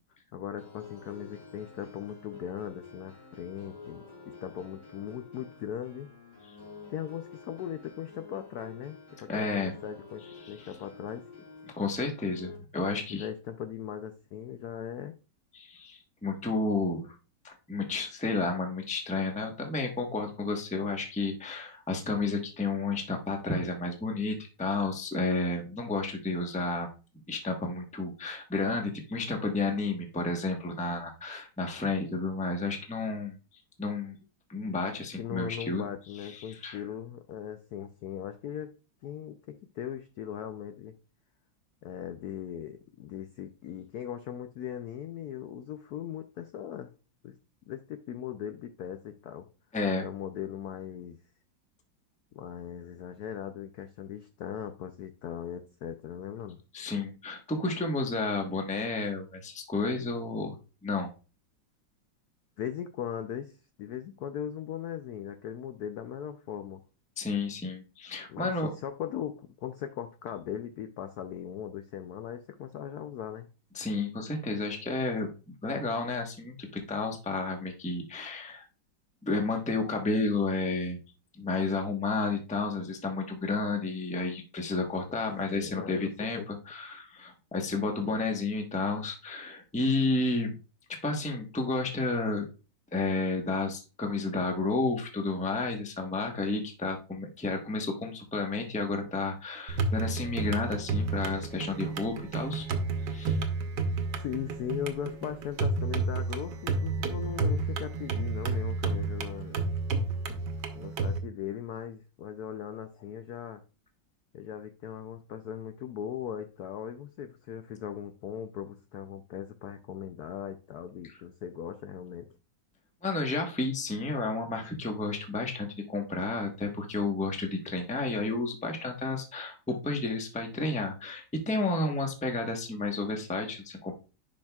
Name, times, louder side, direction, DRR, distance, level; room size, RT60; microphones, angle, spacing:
voice 1, 0.3-4.1 4.4-6.1 6.9-11.3 12.8-15.1 35.2-38.7 39.0-40.9 41.8-46.9 47.2-47.3 47.7-49.5 50.0-51.2 52.3-56.6 62.6-66.8 68.3-73.5 85.5-86.1 86.4-86.5 104.2-109.6 110.8-113.6 114.3-122.3, left 9 dB, 75° left, 8 dB, 0.9 m, -39 dB
sound 1, 0.6-12.6, left 4 dB, 60° left, 3.2 m, -50 dB
voice 2, 9.3-9.7 10.4-10.7 11.8-13.3 15.5-17.1 17.4-26.9 27.3-33.4 33.8-34.2 34.5-35.8 36.2-36.8 49.7-50.0 56.7-60.6 60.8-61.1 67.2-68.7 73.7-75.3 75.6-78.7 79.2-81.0 81.3-90.6 90.9-92.5 92.9-102.7 103.1-103.4 123.0-133.9, left 3 dB, 5° left, 3 dB, 0.6 m, -31 dB
Mridangam Jati, 99.7-111.2, right 3 dB, 65° right, 1.4 m, -31 dB
10.5 x 5.1 x 2.3 m, 0.33 s
omnidirectional pair, 2.1 m